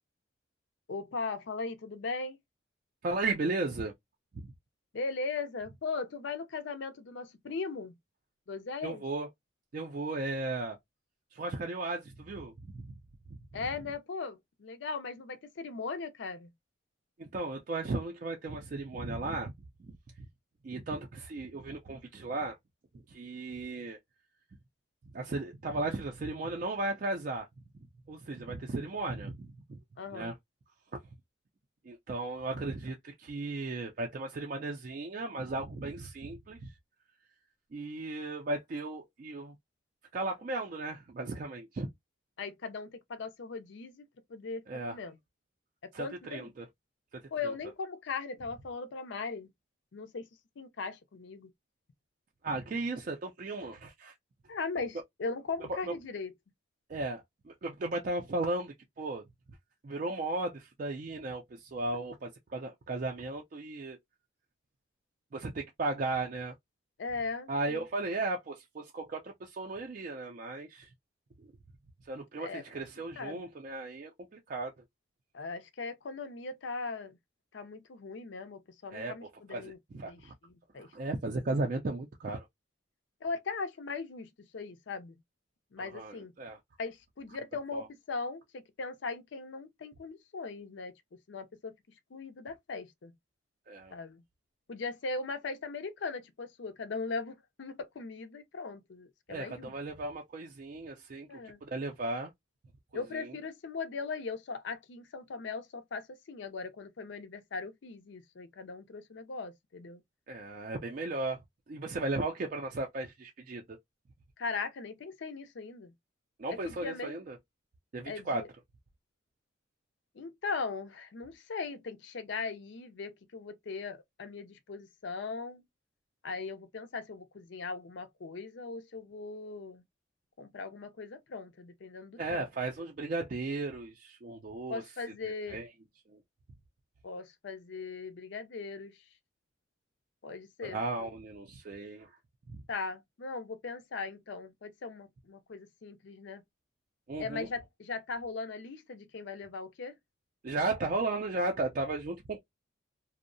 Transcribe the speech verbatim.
Opa, fala aí, tudo bem? Fala aí, beleza? Beleza. Pô, tu vai no casamento do nosso primo? Do Eu Zé? vou. Eu vou. É. Churrascaria Oasis, tu viu? É, né? Pô, legal, mas não vai ter cerimônia, cara? Então, eu tô achando que vai ter uma cerimônia lá. E tanto que se eu vi no convite lá que a, ce- tava lá escrito, a cerimônia não vai atrasar. Ou seja, vai ter cerimônia, Aham. né? Então eu acredito que vai ter uma cerimoniazinha, mas algo bem simples. E vai ter o. E eu ficar lá comendo, né? Basicamente. Aí cada um tem que pagar o seu rodízio pra poder ficar É. comendo. É cento e quanto mesmo? trinta cento e Pô, eu nem trinta como carne, tava falando pra Mari. Não sei se isso se encaixa comigo. Ah, que isso? É teu primo. Ah, mas eu não como Meu, carne meu- direito. é, meu, meu pai tava falando que, pô, virou moda isso daí, né? O pessoal fazer paga- casamento e você tem que pagar, né? É, Aí eu falei, é, pô, se fosse qualquer outra pessoa eu não iria, né? Mas, sendo primo, assim, a é gente cresceu complicado. junto, né? Aí é complicado. Acho que a economia tá, tá muito ruim mesmo. O pessoal não É, tá mais pô, fazer, podendo investir em festa. é, fazer casamento é muito caro. Eu até acho mais justo isso aí, sabe? Mas Aham, assim, é, mas podia ter uma concordo. opção, tinha que pensar em quem não tem condições, né? Tipo, senão a pessoa fica excluída da festa, É. sabe? Podia ser uma festa americana, tipo a sua, cada um leva uma comida e pronto. Isso que é É, mais cada um vai justo. levar uma coisinha, assim, que o que É. puder levar, Eu prefiro cozinha. esse modelo aí. Eu só aqui em São Tomé eu só faço assim. Agora, quando foi meu aniversário, eu fiz isso. Aí cada um trouxe o negócio, entendeu? É, é bem melhor. E você vai levar o que para nossa festa de despedida? Caraca, nem pensei nisso ainda. Não É que pensou dia nisso mesmo? ainda? Dia vinte É e dia. quatro. Então, não sei. Tem que chegar aí, ver o que que eu vou ter à minha disposição. Aí eu vou pensar se eu vou cozinhar alguma coisa ou se eu vou comprar alguma coisa pronta, dependendo do É, tempo. faz uns brigadeiros, um Posso doce, de fazer, repente, posso fazer brigadeiros. Pode ser. brownie, não sei. Tá. Não, vou pensar então. Pode ser uma, uma coisa simples, né? É, mas Uhum. já, já tá rolando a lista de quem vai levar o quê? Já, tá rolando já, tá. Tava junto com.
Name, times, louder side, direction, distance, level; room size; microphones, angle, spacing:
voice 1, 0.9-2.4 4.9-7.9 8.5-9.0 13.5-16.5 30.0-30.3 42.4-45.2 45.8-46.5 47.3-49.5 49.9-50.3 50.6-51.5 54.5-56.3 67.0-67.8 72.3-72.6 73.2-73.5 75.3-77.2 77.5-79.8 80.1-80.9 83.2-85.1 85.7-86.3 86.8-90.9 91.3-91.7 92.1-93.1 93.9-94.2 94.7-99.7 101.3-101.6 102.9-110.0 114.4-115.9 116.6-117.2 118.1-118.5 120.2-125.6 126.2-129.8 130.4-132.4 134.7-135.6 137.0-139.0 140.2-141.1 142.7-146.4 147.2-150.0, left 4 dB, 60° left, 0.5 m, -39 dB
voice 2, 3.0-3.9 4.3-4.5 8.8-9.3 9.7-10.8 11.3-12.9 17.2-19.5 19.8-20.0 20.6-22.6 23.1-24.0 25.1-27.5 28.1-29.8 30.1-30.3 31.9-36.7 37.7-39.6 40.1-41.9 44.7-45.0 45.9-46.7 47.1-47.5 52.4-54.1 55.7-55.9 56.9-59.2 59.8-64.0 65.3-66.5 67.5-70.9 72.1-74.7 78.9-79.1 79.5-80.1 80.8-82.5 85.8-86.6 87.7-87.9 93.7-93.9 99.3-101.3 101.6-102.3 103.1-103.4 110.3-111.4 111.7-113.8 116.4-117.4 117.9-118.5 132.2-134.8 135.2-135.7 136.1-136.2 140.6-142.2 142.5-142.6 147.1-147.5 150.4-152.4, right 2 dB, 40° right, 0.4 m, -35 dB
2.6 x 2.0 x 2.5 m
head